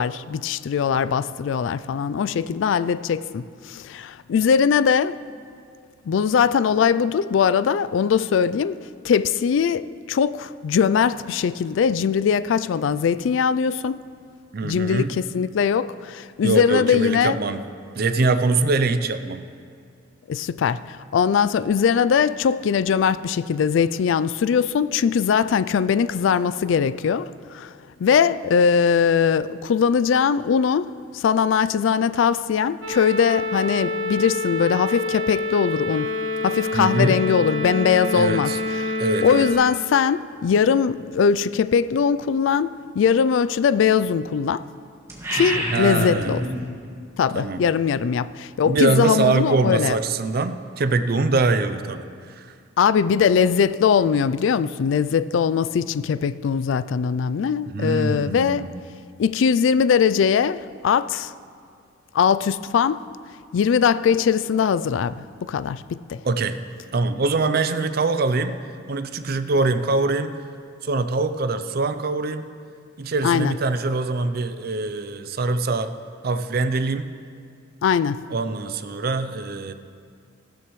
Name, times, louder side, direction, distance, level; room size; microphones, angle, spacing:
voice 1, 0.0-5.2 6.1-8.8 9.0-14.0 14.6-17.4 20.3-27.7 28.0-36.1 36.4-38.9 39.2-44.6 45.3-46.4 47.2-50.0 52.8-58.7 59.2-61.3 62.1-63.0 63.5-66.2 73.2-73.5 77.8-78.2, left 7 dB, 75° left, 0.3 m, -21 dB
voice 2, 14.5-15.1 16.4-17.7 18.0-19.4 36.7-37.2 38.2-38.6 39.0-39.5 45.7-46.6 47.3-47.7 48.6-52.5 57.7-58.8 66.2-66.6 66.9-68.6 68.9-70.4 70.8-72.5 73.0-75.9 76.2-77.1 78.3-79.7, right 3 dB, 55° right, 0.5 m, -23 dB
sound 1, 32.8-39.5, left 2 dB, 80° right, 1.4 m, -27 dB
sound 2, 45.1-46.7, right 1 dB, 15° right, 1.9 m, -27 dB
15.5 x 12.5 x 3.2 m
head